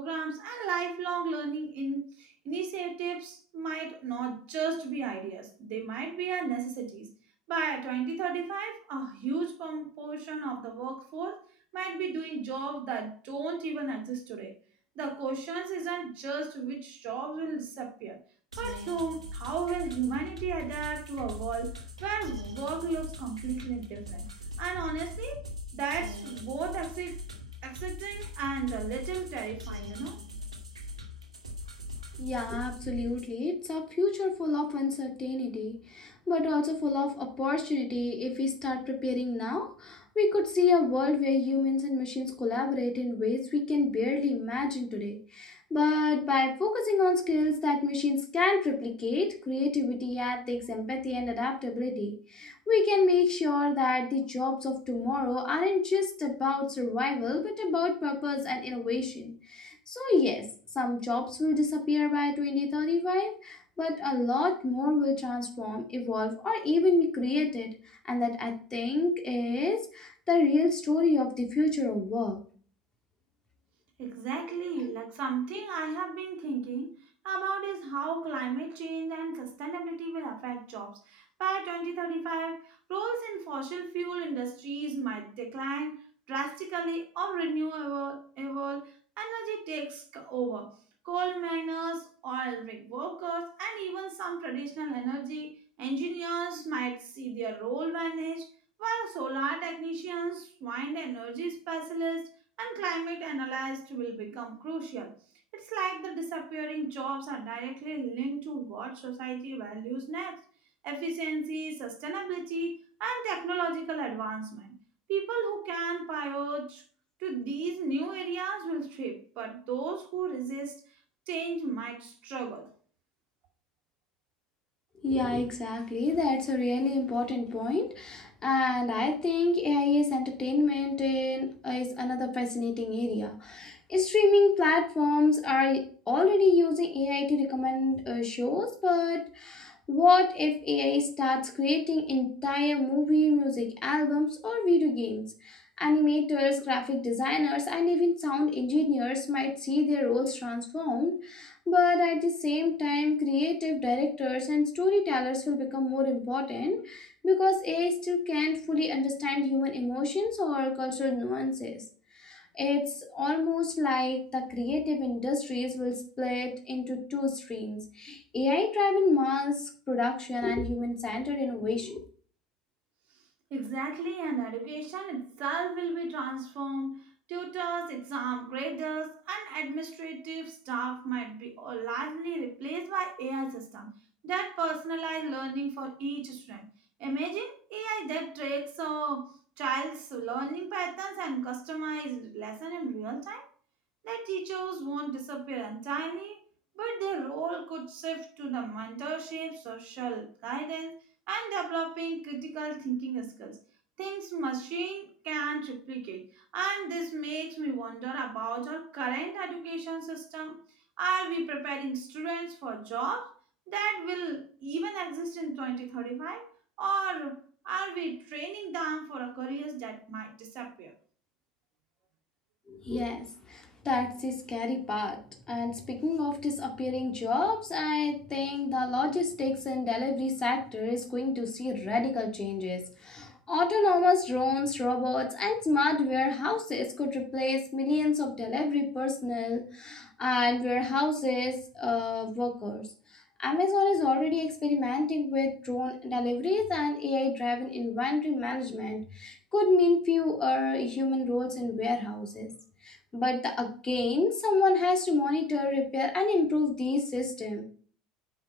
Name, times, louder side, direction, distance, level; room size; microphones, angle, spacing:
voice 1, 0.0-7.1 7.5-11.4 11.7-14.5 15.0-18.2 18.6-24.2 24.6-25.4 25.7-27.2 27.6-30.2 74.0-76.9 77.2-86.0 86.3-90.8 91.0-98.5 98.8-102.3 102.6-105.1 105.5-110.4 110.8-114.8 115.1-116.8 117.2-120.8 121.3-122.7 173.5-183.9 184.2-186.7 187.0-193.5 194.0-196.4 196.8-200.9 201.3-203.6 204.0-210.6 211.0-213.3 213.7-216.5 216.8-217.4 217.6-220.9, right 5 dB, 50° right, 2.2 m, -34 dB
sound 1, 18.5-33.3, left 2 dB, 85° right, 0.9 m, -41 dB
voice 2, 32.2-60.4 60.7-67.7 68.0-72.4 75.5-75.6 125.0-161.8 162.2-172.0 222.7-225.2 225.5-242.9 243.1-252.5 252.8-257.6, left 3 dB, 25° left, 2.3 m, -28 dB
9.5 x 5.2 x 4.3 m
figure-of-eight pair, 70°, 3 cm